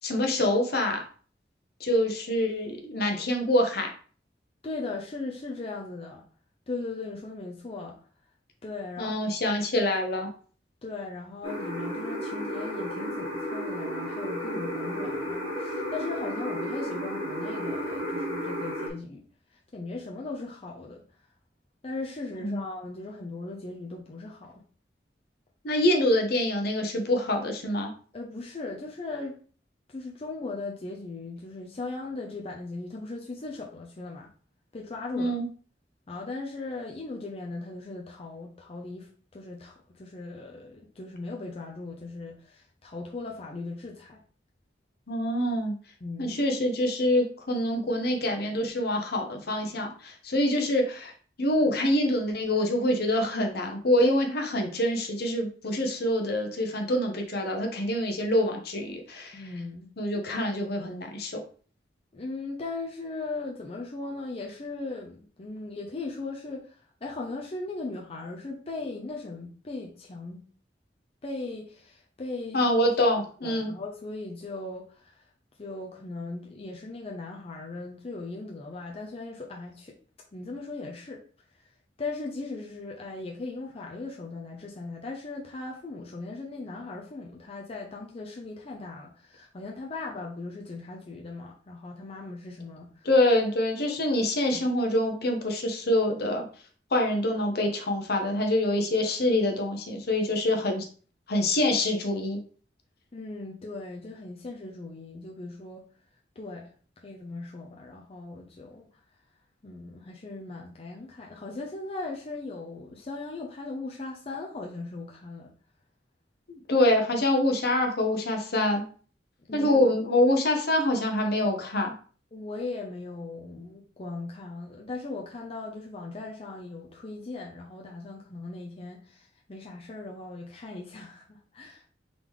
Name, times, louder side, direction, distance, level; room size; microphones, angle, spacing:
voice 1, 0.0-1.0 1.8-3.9 9.0-10.3 22.4-22.7 25.6-27.9 35.1-35.5 45.1-45.7 46.2-51.1 51.4-59.5 60.0-61.4 72.5-73.7 93.0-96.4 96.9-100.9 101.3-102.4 116.7-118.9 119.5-121.9, left 1 dB, 60° left, 0.9 m, -25 dB
voice 2, 4.6-6.2 6.7-8.0 8.6-9.2 10.8-19.2 19.5-21.0 21.8-24.5 28.1-29.4 29.9-34.3 34.7-35.3 36.1-44.2 46.0-46.4 59.3-59.9 62.1-66.7 67.0-70.4 71.2-72.7 73.4-75.3 75.6-79.9 80.3-81.2 82.0-92.9 94.5-94.6 103.1-105.8 106.4-106.7 107.0-108.9 109.6-115.5 119.5-119.9 122.3-131.8, left 3 dB, 35° left, 0.6 m, -38 dB
sound 1, 11.4-18.9, equal, 35° right, 1.4 m, -33 dB
3.9 x 3.6 x 3.1 m
head